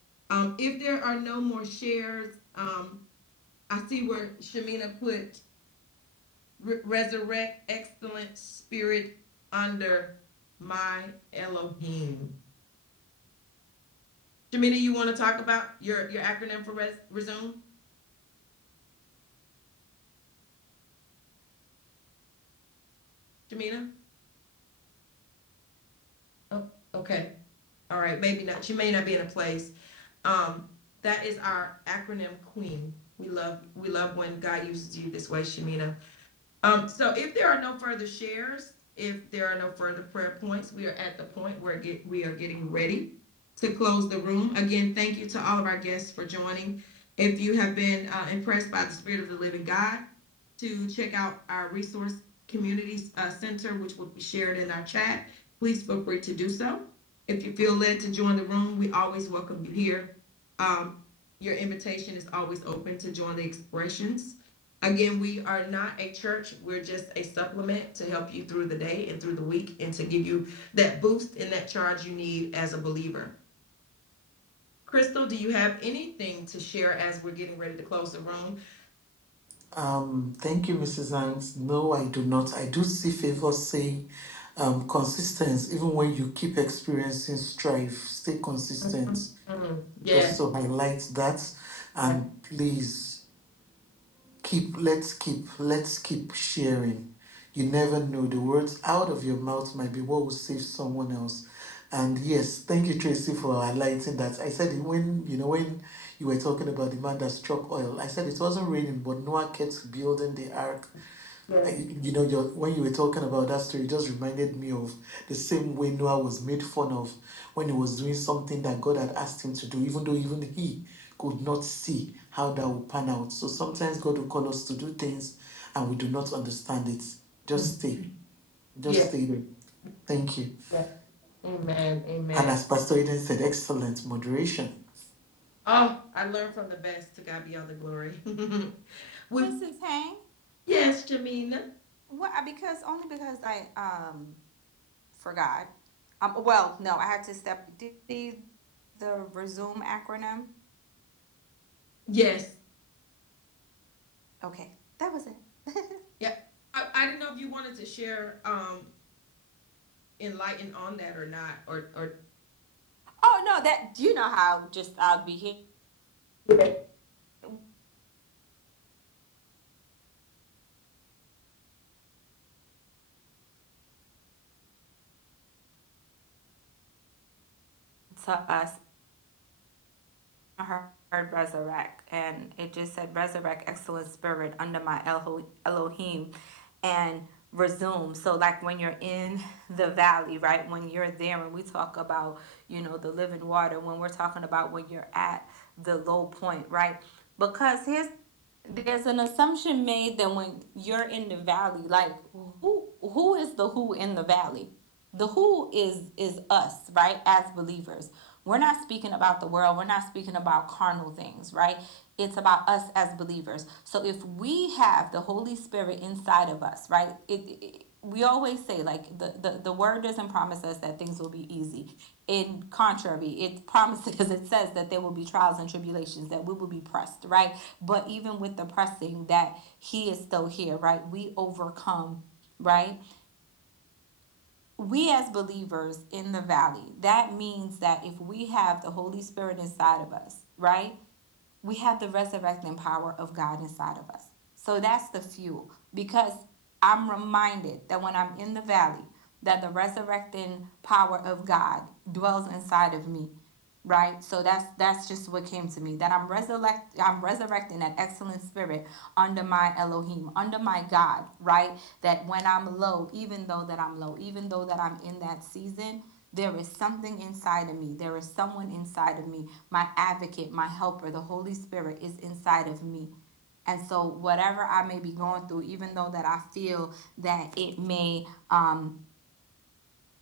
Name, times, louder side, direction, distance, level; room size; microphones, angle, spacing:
voice 1, 0.3-3.0 3.7-5.2 6.6-9.0 9.5-10.1 10.6-12.3 14.5-17.6 23.5-23.9 26.5-26.6 26.9-27.3 27.9-30.6 31.0-32.9 33.2-35.9 36.6-38.6 39.0-43.0 43.6-46.7 47.2-50.0 50.6-52.1 52.5-56.8 57.3-60.1 60.6-60.9 61.4-64.3 64.8-73.3 74.9-78.8 88.8-89.2 89.5-90.3 92.1-92.2 111.5-111.7 127.5-127.7 128.8-129.1 130.7-130.8 131.4-132.5 135.7-139.5 140.7-141.6 152.1-152.5 156.2-156.3 156.7-158.8 160.2-162.1 166.5-166.7, left 3 dB, 70° left, 0.5 m, -29 dB
voice 2, 79.7-89.3 90.1-92.2 92.5-93.2 94.4-127.1 127.5-128.1 128.8-129.4 130.1-130.7 132.3-134.7, equal, 10° right, 0.4 m, -29 dB
voice 3, 139.4-140.2 142.1-144.4 145.3-145.7 146.2-148.4 149.0-150.5 154.4-154.7 155.0-155.4 155.7-156.0 163.2-165.5 167.4-167.6 178.2-178.7 180.6-180.8 181.1-187.2 187.5-197.0 197.4-198.1 198.6-204.7 205.1-217.7 218.0-221.8 222.3-229.5 229.8-232.2 232.6-233.0 234.8-240.2 240.6-240.9 241.6-244.1 244.7-245.6 245.9-246.4 246.8-249.1 249.4-253.3 253.8-266.0 266.3-269.4 269.7-273.1 273.7-278.9, right 8 dB, 85° right, 0.4 m, -28 dB
4.4 x 2.0 x 2.7 m
head